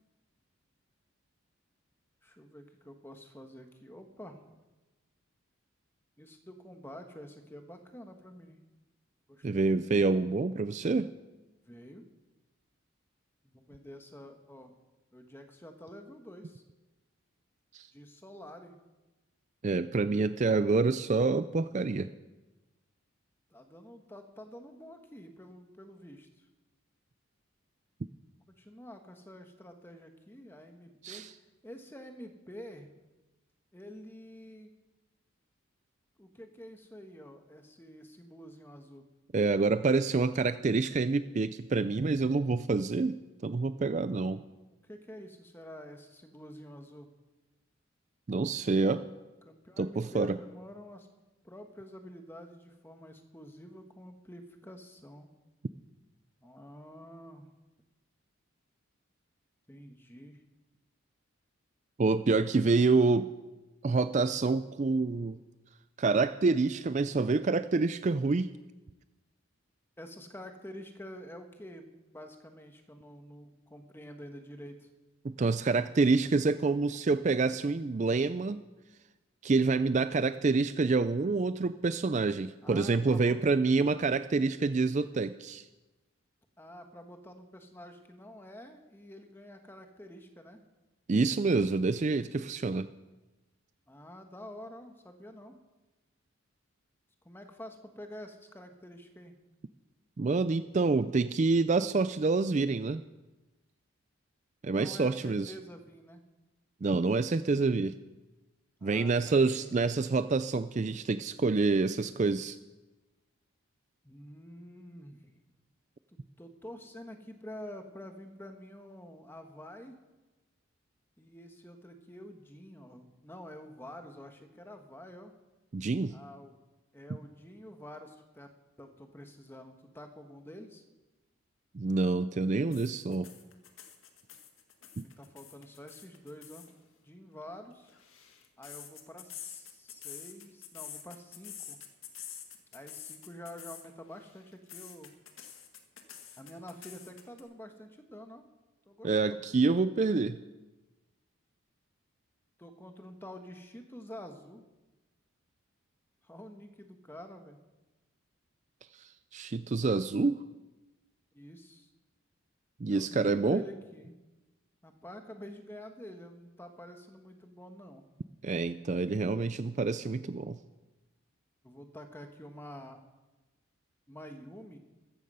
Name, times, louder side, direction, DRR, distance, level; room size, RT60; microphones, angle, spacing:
voice 1, 2.2-4.6 6.2-8.6 9.3-9.8 11.7-12.1 13.4-14.7 15.1-16.6 17.9-18.8 23.5-26.5 28.5-32.9 33.7-34.7 36.2-39.0 44.9-47.1 49.4-51.1 51.4-55.3 56.4-57.5 59.7-60.4 70.0-74.9 82.6-83.4 86.6-90.6 93.9-95.6 97.2-99.4 104.6-106.2 108.8-109.7 114.0-115.4 116.1-120.0 121.2-125.3 126.1-126.6 126.9-128.5 128.8-130.8 135.0-136.7 137.0-137.9 138.6-141.8 142.7-145.1 146.4-148.4 148.9-149.5 152.6-154.6 156.2-157.6 161.3-161.9 162.9-164.2 164.8-168.0 171.6-173.0 174.1-174.8, equal, 10° left, 5 dB, 1.3 m, -48 dB
voice 2, 9.4-11.1 17.7-17.9 19.6-22.1 31.0-31.3 39.3-43.2 43.4-44.4 48.3-49.0 49.8-50.4 62.0-63.3 63.8-65.4 66.0-68.5 75.2-78.6 79.4-85.6 91.1-92.9 100.2-103.0 104.6-105.5 106.8-108.0 108.8-112.6 125.7-126.1 131.7-133.3 135.0-135.1 149.0-150.4 159.0-160.4 162.8-163.6 168.4-170.6, right 3 dB, 35° right, 13 dB, 0.4 m, -27 dB
sound 1, 132.7-136.7 137.7-143.9 144.2-147.4, left 10 dB, 75° left, 1.8 m, -47 dB
14.0 x 14.0 x 5.5 m, 1.1 s
head